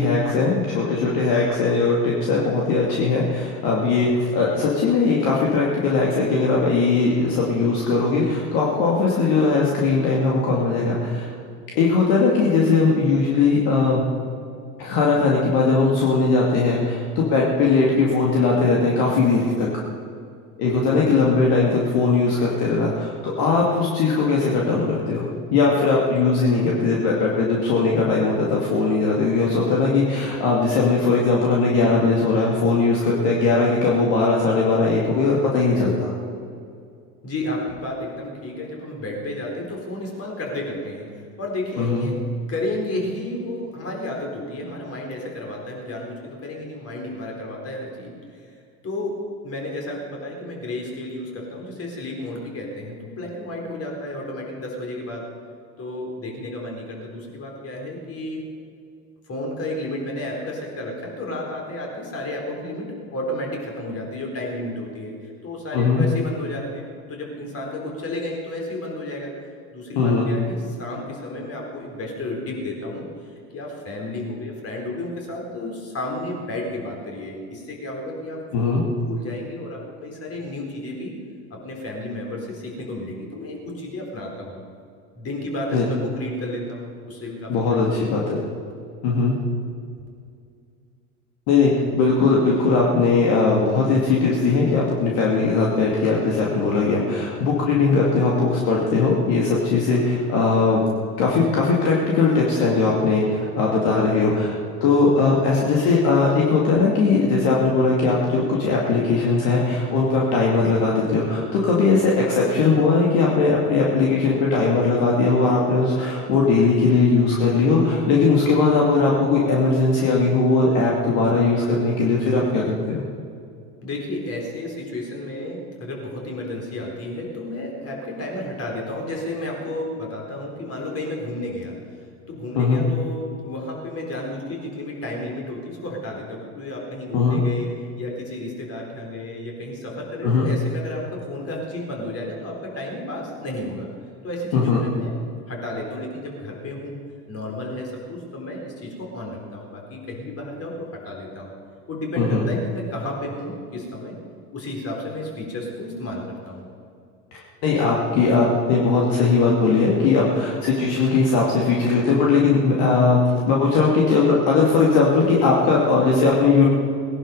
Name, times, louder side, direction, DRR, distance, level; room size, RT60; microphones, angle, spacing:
voice 1, 0.0-11.3 11.8-14.0 14.8-19.7 20.6-36.1 41.8-42.1 65.7-66.0 70.0-70.3 78.5-78.8 85.7-85.9 87.5-88.4 89.0-89.4 91.5-100.8 101.2-104.5 104.8-123.0 132.6-132.8 137.1-137.4 140.2-140.5 144.5-144.8 152.2-152.4 157.3-166.7, left 4 dB, 55° left, -3 dB, 2.6 m, -19 dB
voice 2, 37.2-42.2 42.5-48.6 48.8-49.2 49.4-55.3 55.8-58.5 59.3-81.1 81.5-84.6 85.1-88.0 123.8-131.8 132.3-143.9 144.2-145.1 145.5-147.0 147.3-151.5 151.9-154.2 154.5-156.7, left 1 dB, 30° left, 0 dB, 4.4 m, -32 dB
19.5 x 11.0 x 5.5 m, 2.3 s
hypercardioid pair, 85°, 45 cm